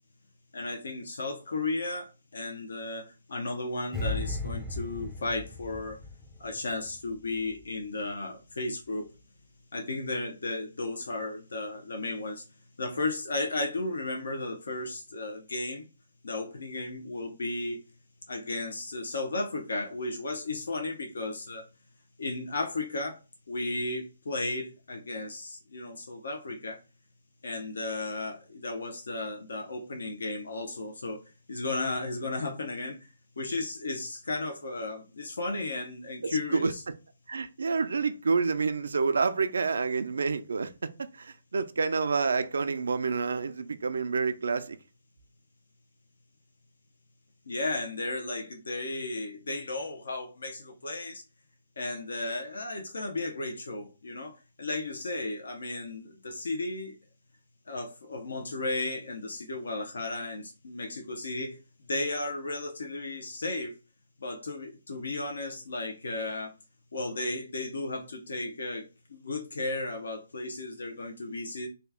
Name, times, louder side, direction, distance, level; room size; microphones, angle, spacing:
voice 1, 0.5-6.0 6.4-9.1 9.7-12.5 12.8-15.9 16.2-17.8 18.3-21.6 22.2-23.2 23.5-26.8 27.4-33.1 33.4-36.8 47.5-51.2 51.8-57.0 57.7-63.8 64.2-66.5 66.9-71.7, left 2 dB, 80° left, 0.8 m, -34 dB
sound 1, 3.9-7.1 7.4-7.6, left 2 dB, 5° right, 0.5 m, -36 dB
voice 2, 36.2-36.7 37.3-44.8, right 4 dB, 80° right, 0.4 m, -28 dB
2.9 x 2.3 x 3.5 m
hypercardioid pair, 160°, 0 cm